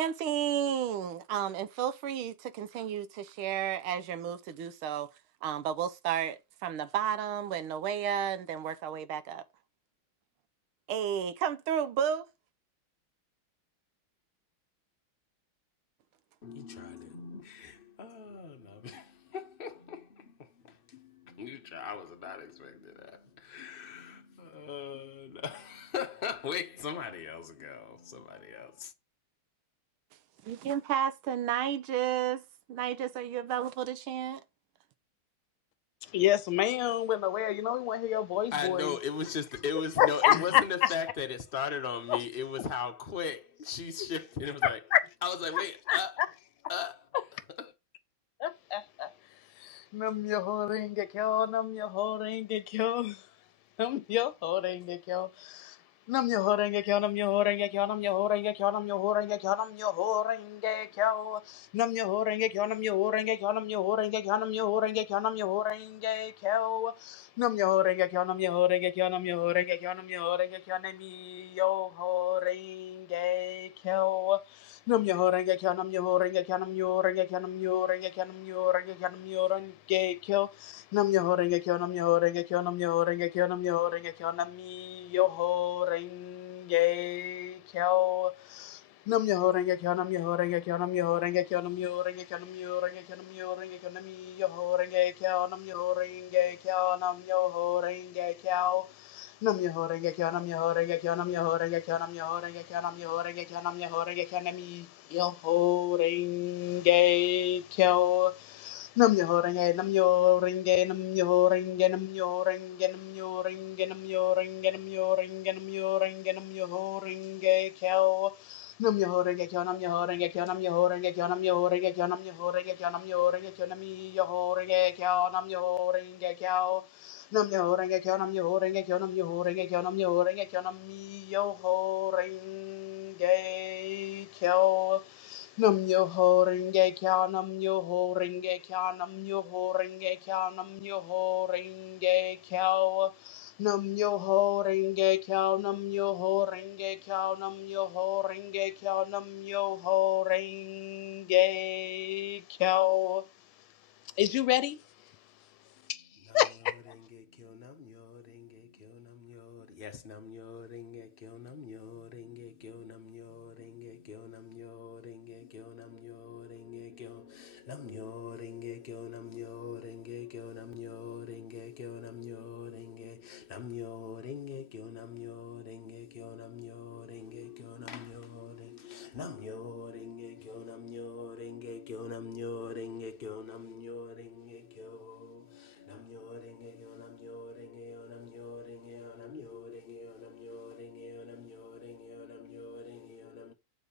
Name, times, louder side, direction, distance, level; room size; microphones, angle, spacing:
voice 1, 0.0-5.1 5.4-9.4 10.9-12.3 30.4-32.4 32.7-34.4, right 9 dB, 80° right, 1.5 m, -32 dB
voice 2, 16.4-28.9 38.5-44.8 45.2-46.2 46.7-47.0 47.3-47.7 155.8-155.9 156.3-156.4 156.9-193.5, left 7 dB, 45° left, 0.7 m, -40 dB
voice 3, 36.0-38.9 40.0-40.9 42.1-42.2 44.6-45.0 45.9-46.0 48.4-49.1 49.6-53.2 53.8-55.8 56.1-153.3 154.2-154.8 155.9-156.0 156.3-156.6 156.9-157.0, left 14 dB, 85° left, 1.5 m, -28 dB
7.9 x 4.3 x 5.1 m
omnidirectional pair, 2.3 m